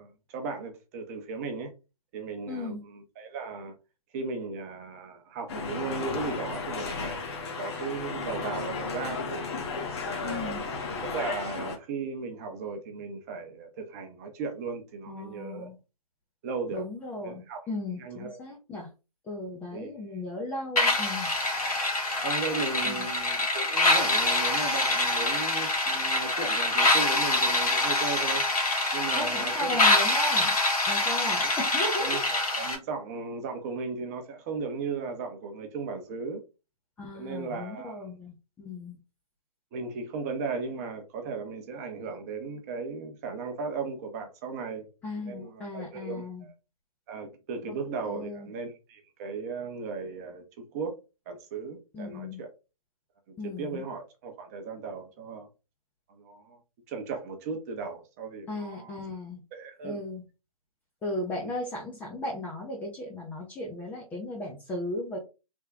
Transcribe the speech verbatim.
cho bạn từ từ phía mình ấy, thì mình Ừm. thấy là khi mình, à, học một cái ngôn ngữ gì đó thì có cái đầu vào đầu ra. Ừm. Tức là khi mình học rồi thì mình phải thực hành nói chuyện luôn thì nó Ờ. mới nhớ lâu được, Đúng nên rồi, học ừm, nhanh chính hơn. xác nhỉ? Ừ, Thì đấy, mình nhớ lâu, ừm. Sau đây thì mình Ừm. cũng rảnh nếu mà bạn muốn, ừm, nói chuyện về tiếng Trung với mình thì mình cũng ô kê thôi. Nhưng mà Ơ, sẵn nói chung sàng là luôn á, ô kê. giọng giọng của mình thì nó sẽ không được như là giọng của người Trung bản xứ, À, thế nên đúng là rồi nè, ừm. mình thì không vấn đề nhưng mà có thể là mình sẽ ảnh hưởng đến cái khả năng phát âm của bạn sau này, À, nên là à, mọi người cũng à. à, từ cái Ô bước đầu thì là kê. nên tìm cái, a, người, ờ, Trung Quốc bản xứ để nói Ừm. chuyện, ờ, trực tiếp với Ừm. họ trong một khoảng thời gian đầu cho nó nó chuẩn chuẩn một chút từ đầu, sau thì À, nó à, dễ hơn. ừ. Ừ, bạn ơi, sẵn sẵn bạn nói về cái chuyện mà nói chuyện với lại cái người bản xứ với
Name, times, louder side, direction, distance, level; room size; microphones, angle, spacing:
voice 1, 0.0-1.7 2.1-3.7 4.1-9.4 10.0-10.5 11.0-15.7 16.4-16.8 17.2-17.6 18.0-18.4 19.7-20.2 21.5-21.6 22.2-28.4 28.9-29.8 31.2-31.5 32.0-36.4 37.1-38.1 39.7-44.9 45.1-46.5 47.1-51.0 51.3-52.5 53.3-55.5 56.1-56.6 56.9-59.0 59.5-60.0 61.4-61.6, right 4 dB, 25° right, 0.7 m, -36 dB
voice 2, 2.5-2.8 10.2-10.6 15.1-15.7 16.7-18.9 19.3-21.3 22.9-23.1 29.1-30.5 30.9-32.2 37.0-39.0 45.0-46.5 48.1-48.5 51.9-52.4 53.4-53.8 58.5-59.4 59.8-60.2 61.0-65.2, left 1 dB, 10° left, 0.5 m, -36 dB
sound 1, 5.5-11.8, left 4 dB, 45° left, 0.9 m, -34 dB
sound 2, 20.8-32.8, left 2 dB, 75° left, 1.4 m, -25 dB
3.5 x 2.1 x 3.6 m
hypercardioid pair, 140°, 19 cm